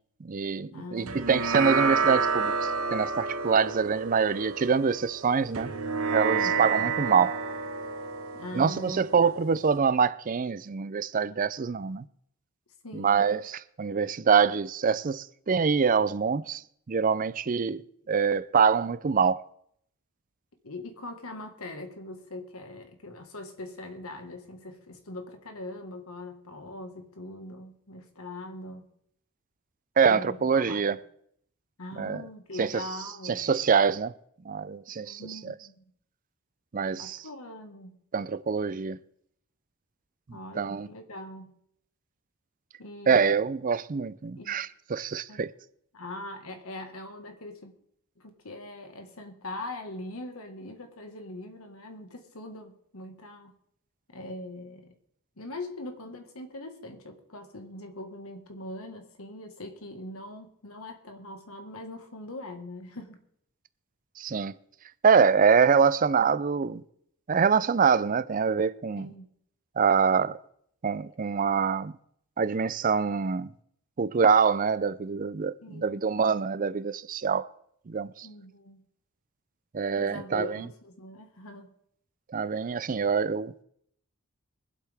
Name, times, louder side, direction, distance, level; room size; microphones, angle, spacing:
voice 1, 0.2-2.5 2.9-5.7 6.1-7.4 8.5-12.1 12.9-16.6 16.9-19.4 30.0-31.0 32.0-32.2 32.6-32.8 33.2-34.1 34.5-35.5 36.7-37.2 38.1-39.0 40.3-40.9 43.1-45.5 64.2-64.5 65.0-66.8 67.3-69.1 69.8-70.4 70.8-71.9 72.4-73.5 74.0-77.5 77.9-78.3 79.7-80.7 82.3-83.6, right 6 dB, 40° right, 0.4 m, -25 dB
voice 2, 0.7-1.6 6.3-6.6 8.3-9.4 12.8-13.3 20.6-28.9 30.0-31.0 31.8-33.4 35.0-35.8 36.9-38.0 40.3-41.5 42.8-43.2 44.4-44.6 45.3-45.4 45.9-47.7 48.2-53.6 54.1-54.9 55.4-63.2 69.0-69.3 75.6-76.0 78.2-78.9 80.0-81.7, left 1 dB, 75° left, 1.6 m, -42 dB
sound 1, 1.1-9.8, right 5 dB, 70° right, 1.0 m, -30 dB
23.5 x 8.1 x 3.5 m
head